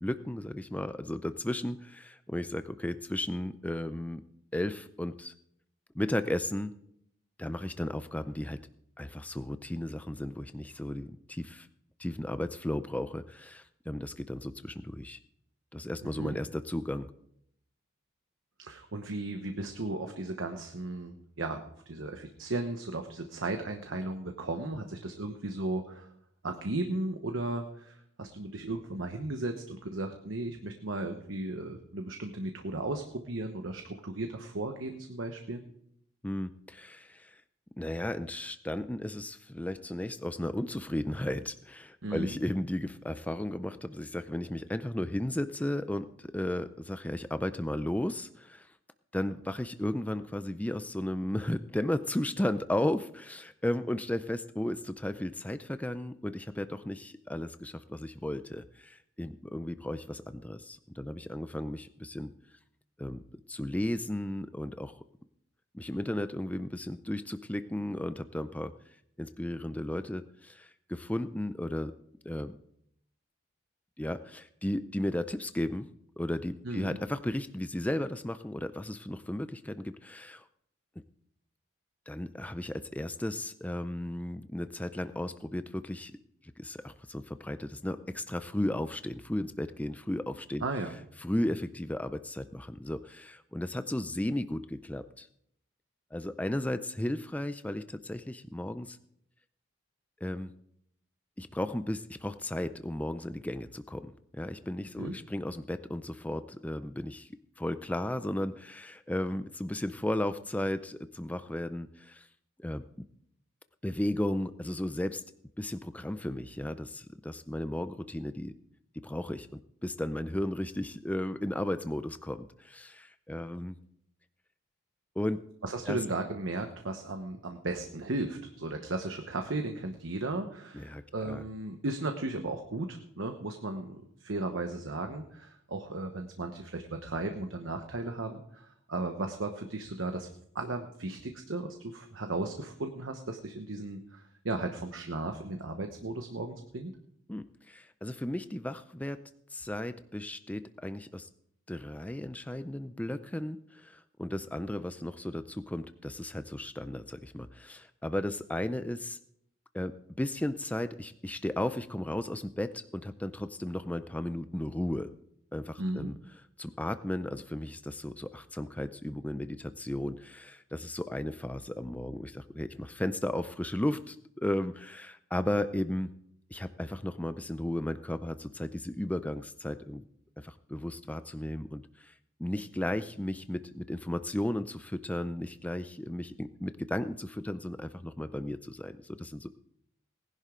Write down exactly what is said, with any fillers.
Lücken, sage ich mal, also dazwischen, wo ich sage: „Okay, zwischen, ähm, elf und Mittagessen, da mache ich dann Aufgaben, die halt einfach so Routinesachen sind, wo ich nicht so den tief tiefen Arbeitsflow brauche.“ Ähm, das geht dann so zwischendurch. Das ist erst mal so mein Mhm. erster Zugang. Und wie wie bist du auf diese ganzen ja, auf diese Effizienz oder auf diese Zeiteinteilung gekommen? Hat sich das irgendwie so ergeben oder hast du dich irgendwann mal hingesetzt und gesagt: „Ne, ich möchte mal irgendwie, äh, 'ne bestimmte Methode ausprobieren oder strukturierter vorgehen“, zum Beispiel? Mhm. Na ja, entstanden ist es vielleicht zunächst aus 'ner Unzufriedenheit, weil Mhm. ich eben die Gef Erfahrung gemacht habe, dass ich sage: „Wenn ich mich einfach nur hinsetze und, äh, sage: ‚Ja, ich arbeite mal los‘, dann wache ich irgendwann quasi wie aus so 'nem Dämmerzustand auf, ähm, und stelle fest: ‚Oh, ist total viel Zeit vergangen und ich habe ja doch nicht alles geschafft, was ich wollte. Eben irgendwie brauche ich was anderes.‘“ Und dann habe ich angefangen, mich bisschen, ähm, zu lesen und auch mich im Internet irgendwie 'n bisschen durchzuklicken und habe da 'n paar inspirierende Leute gefunden oder, äh ja, die die mir da Tipps geben oder die die halt Mhm. einfach berichten, wie sie selber das machen oder was es für noch für Möglichkeiten gibt. Und dann habe ich als erstes, ähm, 'ne Zeit lang ausprobiert, wirklich ist ja auch so 'n verbreitetes, ne, extra früh aufstehen, früh ins Bett gehen, früh aufstehen, Ah ja. früh effektive Arbeitszeit machen, so. Und das hat so semi-gut geklappt. Also, einerseits hilfreich, weil ich tatsächlich morgens ähm, ich brauche 'n biss ich brauche Zeit, um morgens in die Gänge zu kommen. Ja, ich bin nicht so, ich Mhm. springe aus'm Bett und sofort, ähm, bin ich voll klar, sondern, ähm, so 'n bisschen Vorlaufzeit, äh, zum Wachwerden, äh, Bewegung, also so selbst bisschen Programm für mich, ja, dass dass meine Morgenroutine, die die brauche ich und bis dann mein Hirn richtig, äh, in Arbeitsmodus kommt. Ähm und Was hast du denn das da gemerkt, was am am besten hilft? So der klassische Kaffee, den kennt jeder, Ja, klar. ähm, ist natürlich aber auch gut, ne, muss man fairerweise sagen, auch, äh, wenn's manche vielleicht übertreiben und dann Nachteile haben. Aber was war für dich so da das f Allerwichtigste, was du f herausgefunden hast, das dich in diesen ja, halt vom Schlaf in den Arbeitsmodus morgens bringt? Hm, also für mich die Wachwertzeit besteht eigentlich aus drei entscheidenden Blöcken und das andere, was noch so dazukommt, das ist halt so Standard, sage ich mal. Aber das eine ist, äh, bisschen Zeit ich ich stehe auf, ich komme raus aus'm Bett und habe dann trotzdem noch mal 'n paar Minuten Ruhe, einfach, Mhm. ähm, zum Atmen. Also, für mich ist das so so Achtsamkeitsübungen, Meditation. Das ist so eine Phase am Morgen, wo ich sage: „Okay, ich mache Fenster auf, frische Luft“, ähm, aber eben, ich habe einfach noch mal bisschen Ruhe. Mein Körper hat zur Zeit diese Übergangszeit irgend einfach bewusst wahrzunehmen und nicht gleich mich mit mit Informationen zu füttern, nicht gleich mich in mit Gedanken zu füttern, sondern einfach noch mal bei mir zu sein. So, das sind so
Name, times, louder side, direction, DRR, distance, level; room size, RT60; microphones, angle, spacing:
voice 1, 0.0-4.2 4.5-5.3 5.9-6.8 7.4-8.6 9.0-11.7 12.0-15.2 15.7-17.1 36.2-37.4 37.8-48.7 49.1-62.3 63.0-63.2 63.5-64.9 65.7-68.7 69.2-71.9 72.2-72.6 74.0-75.9 76.2-80.4 82.1-86.1 86.6-90.6 91.2-95.3 96.1-99.0 100.2-100.5 101.4-107.3 107.6-112.3 112.6-113.1 113.8-115.2 115.6-118.5 119.0-123.8 125.2-125.4 125.9-126.0 130.7-131.4 147.3-149.2 149.5-151.3 151.7-159.2 159.7-165.1 165.5-166.2 166.6-176.1 176.5-180.0 180.4-182.1 182.4-189.5, left 1 dB, 5° left, 11 dB, 0.4 m, -35 dB
voice 2, 16.0-16.4 18.6-26.1 26.4-35.6 42.0-42.4 76.6-77.0 90.6-90.9 105.0-105.1 125.6-140.3 140.5-146.9 165.8-166.1, right 2 dB, 85° right, 5 dB, 1.1 m, -35 dB
19.0 x 11.0 x 3.8 m, 0.70 s
head